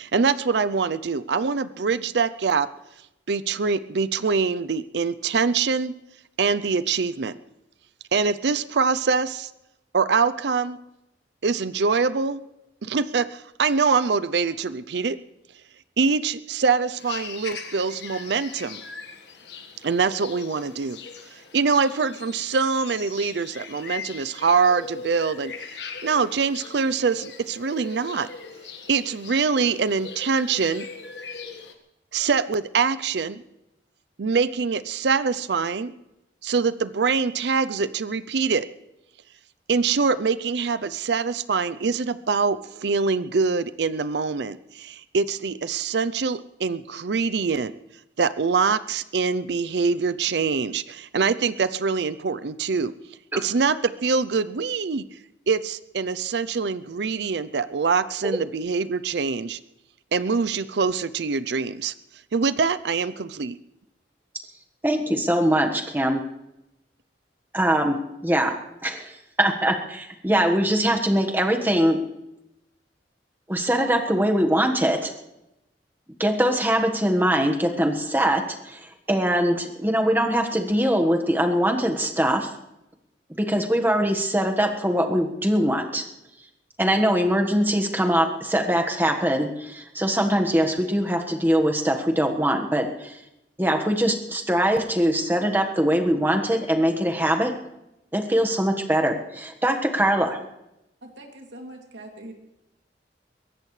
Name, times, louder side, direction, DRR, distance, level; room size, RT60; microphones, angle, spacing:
voice 1, 0.0-2.7 3.3-5.9 6.4-7.4 8.1-9.5 9.9-10.8 11.4-12.4 12.8-15.2 16.0-18.8 19.8-21.0 21.5-25.5 26.0-28.3 28.9-30.9 32.1-33.4 34.2-35.9 36.4-38.7 39.7-47.7 48.2-52.9 53.4-55.0 55.5-59.6 60.1-61.9 62.3-63.6, right 5 dB, 70° right, 15 dB, 0.5 m, -24 dB
sound 1, 17.0-31.7, left 5 dB, 70° left, 1.6 m, -40 dB
voice 2, 64.8-66.2 67.5-68.0 68.2-68.5 68.8-69.1 69.4-72.0 73.5-75.1 76.2-78.8 79.1-82.5 83.4-86.0 86.8-93.2 93.6-97.5 98.1-100.4, equal, 10° right, 3 dB, 1.4 m, -22 dB
voice 3, 101.0-102.3, right 1 dB, 90° right, 2 dB, 2.7 m, -42 dB
22.5 x 17.0 x 3.3 m, 0.89 s
head